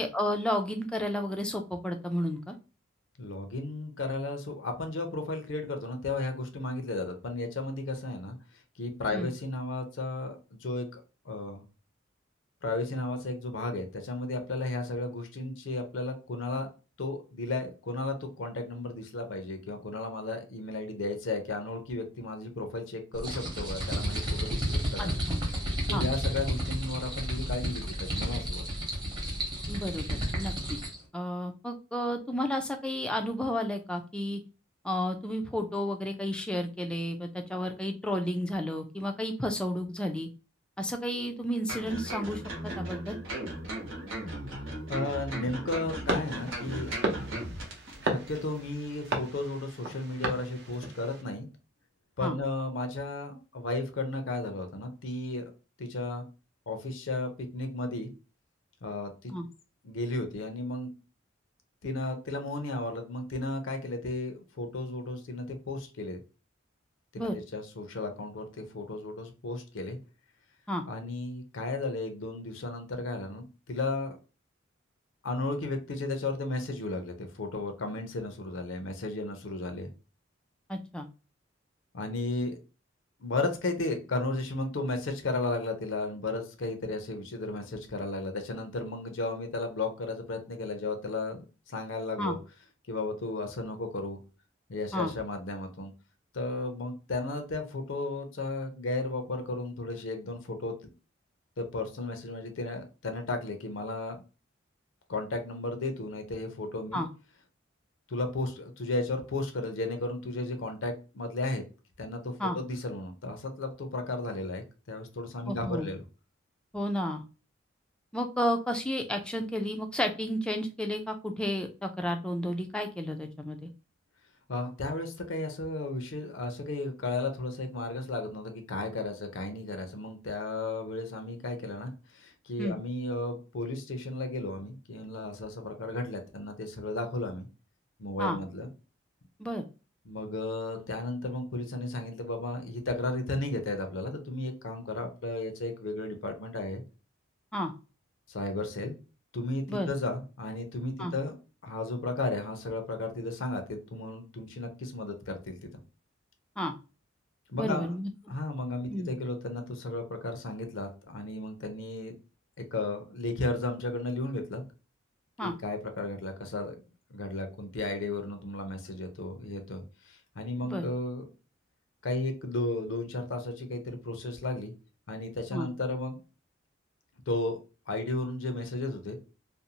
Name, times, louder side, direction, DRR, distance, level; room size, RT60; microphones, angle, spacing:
voice 1, 0.0-2.6 9.1-9.3 25.0-25.4 25.9-26.0 29.7-30.0 30.4-30.8 31.1-34.4 34.8-40.3 40.8-42.4 42.8-43.2 52.2-52.4 59.3-59.5 67.2-67.4 70.7-70.8 80.7-81.1 92.2-92.4 94.9-95.1 106.9-107.1 112.4-112.6 115.5-115.9 116.7-117.2 118.1-123.7 132.6-132.7 138.2-138.4 139.4-139.6 147.5-147.7 149.7-149.9 151.0-151.1 156.6-156.7 157.6-158.1 158.9-159.1 165.4-165.5 170.6-170.9 175.5-175.7, equal, 5° left, 4 dB, 0.3 m, -32 dB
voice 2, 3.2-8.4 8.8-11.6 12.6-16.7 17.0-25.1 25.9-28.6 44.9-46.9 48.0-51.5 52.2-55.4 55.8-56.2 56.7-58.1 58.8-59.4 59.8-60.9 61.8-66.2 67.2-70.0 70.9-74.2 75.2-79.9 81.9-82.6 83.2-92.4 92.9-94.2 94.7-95.9 96.3-100.8 101.6-104.2 105.1-107.0 108.1-111.6 112.0-116.0 124.5-137.5 138.0-138.7 140.1-146.8 148.3-148.9 149.3-151.4 151.6-155.7 157.5-157.9 158.3-162.1 162.6-164.6 165.4-171.2 172.0-174.7 175.1-176.2 177.3-177.6 177.9-179.2, left 2 dB, 75° left, 6 dB, 0.6 m, -34 dB
sound 1, 23.1-31.0, equal, 25° right, 0.8 m, -32 dB
sound 2, 41.7-48.0 48.3-48.4, right 1 dB, 90° right, 0.9 m, -37 dB
sound 3, 46.1-51.2, right 2 dB, 60° right, 0.7 m, -35 dB
2.5 x 2.0 x 2.7 m, 0.33 s
head